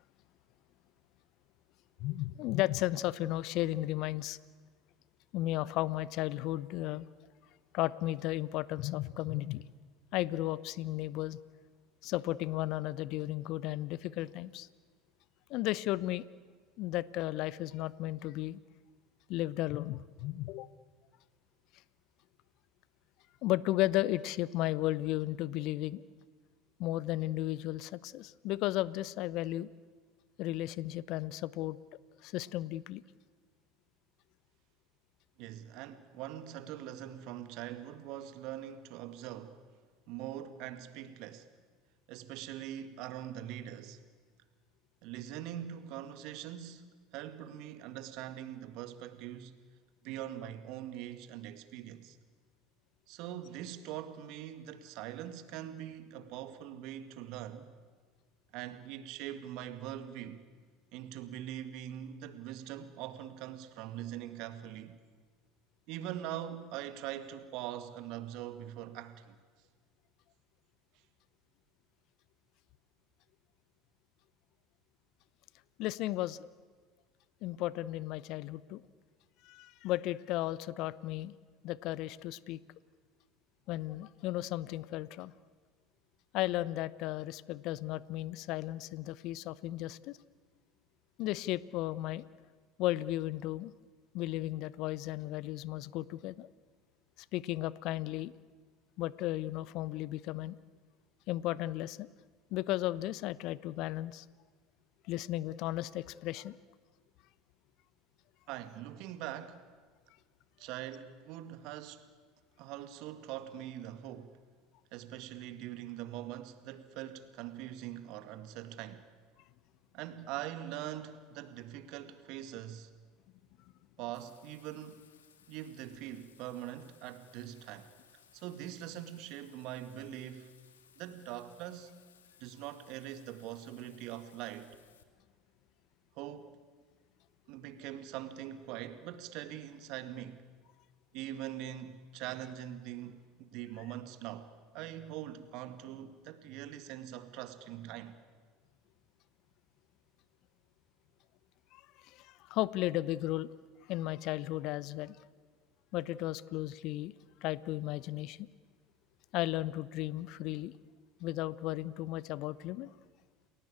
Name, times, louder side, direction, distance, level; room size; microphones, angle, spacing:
voice 1, 2.0-4.4 5.3-7.1 7.7-9.6 10.1-11.4 12.0-14.7 15.5-16.2 16.8-18.6 19.3-20.7 23.4-26.0 26.8-29.7 30.4-31.8 32.2-33.0 75.8-76.4 77.4-78.8 79.4-81.3 81.6-82.6 83.7-85.3 86.3-90.2 91.2-92.2 92.8-93.7 94.1-96.5 97.3-98.3 99.0-100.5 101.3-102.1 102.5-104.2 105.1-106.6 151.7-153.5 153.9-155.2 155.9-157.1 157.4-158.5 159.3-160.7 161.2-162.9, left 16 dB, 60° left, 0.8 m, -34 dB
voice 2, 35.4-39.6 40.1-41.5 42.1-44.0 45.0-49.6 50.0-52.2 53.1-57.7 58.5-60.5 60.9-65.0 65.9-69.4 108.5-109.6 110.6-112.1 112.6-114.3 114.9-119.1 119.9-122.9 124.0-125.1 125.5-127.9 128.3-130.5 131.0-131.9 132.4-134.7 136.2-136.6 137.5-140.5 141.1-148.2, right 12 dB, 60° right, 2.1 m, -43 dB
Bathtub (filling or washing), 124.1-135.0, left 8 dB, 85° left, 1.9 m, -64 dB
30.0 x 20.0 x 8.6 m
hypercardioid pair, 75°, 0 cm